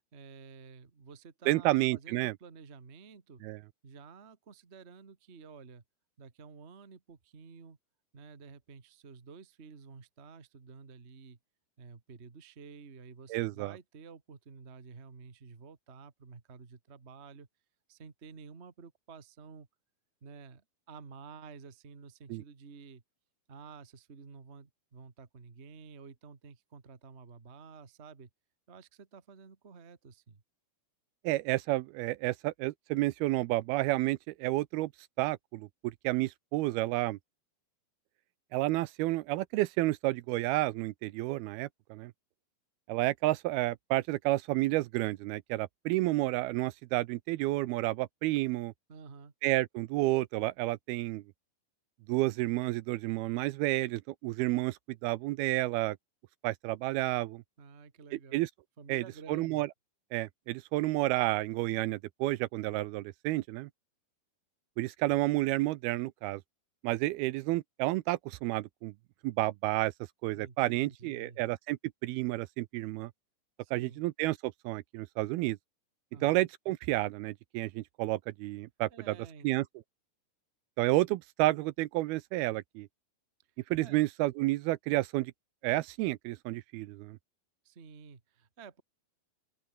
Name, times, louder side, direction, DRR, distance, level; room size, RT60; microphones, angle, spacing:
voice 1, 0.1-3.4 3.8-5.8 6.2-7.8 8.1-11.4 11.8-17.5 17.9-19.7 20.2-23.0 23.5-28.3 28.7-30.4 48.9-49.3 57.6-58.4 58.8-59.7 70.3-71.4 73.6-74.0 76.1-76.4 78.9-79.7 83.8-84.0 87.6-88.8, right 5 dB, 35° right, 1.0 m, -51 dB
voice 2, 1.5-2.3 3.4-3.6 13.3-13.8 22.3-22.4 31.2-34.9 35.2-37.2 38.5-42.1 42.9-48.7 49.4-51.2 52.1-56.0 56.4-57.4 58.1-58.5 58.9-59.7 60.1-63.7 64.8-66.4 66.8-68.9 69.2-69.9 70.2-73.1 73.7-75.6 76.2-79.2 79.4-79.6 80.8-82.9 83.7-85.3 85.6-87.2, right 18 dB, 80° right, 2.5 m, -30 dB
open air
omnidirectional pair, 4.6 m